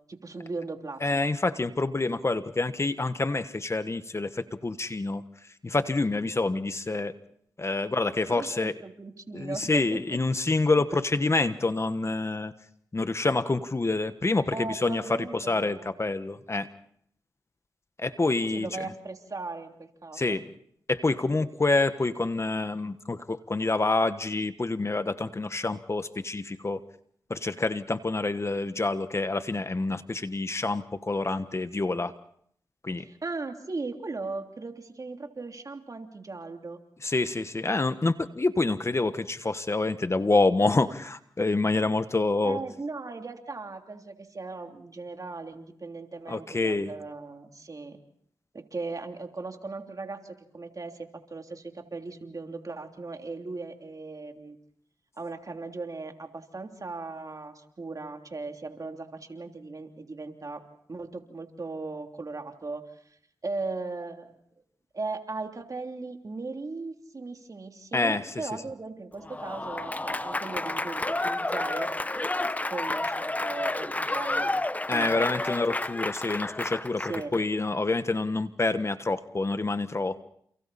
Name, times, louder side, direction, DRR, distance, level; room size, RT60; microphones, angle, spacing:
voice 1, 0.1-1.3 8.4-10.2 10.9-11.0 14.5-15.9 18.5-20.4 33.0-36.8 42.4-48.0 48.5-54.6 55.2-60.6 60.9-62.8 63.4-64.4 64.9-71.9 72.7-74.5 74.9-75.3 77.0-77.3, right 3 dB, 45° right, 4 dB, 3.2 m, -38 dB
voice 2, 1.0-5.2 5.6-7.1 7.6-8.7 9.3-12.5 12.9-15.0 15.3-16.7 18.0-18.7 20.1-20.4 20.9-26.8 27.3-32.1 32.8-33.0 37.0-42.6 46.3-46.9 67.9-68.3 74.9-80.2, left 3 dB, 35° left, 11 dB, 1.3 m, -27 dB
Applause / Crowd, 69.2-77.4, left 2 dB, 20° left, 0.9 m, -30 dB
29.5 x 29.5 x 4.3 m, 0.66 s
cardioid pair, 50°, 8 cm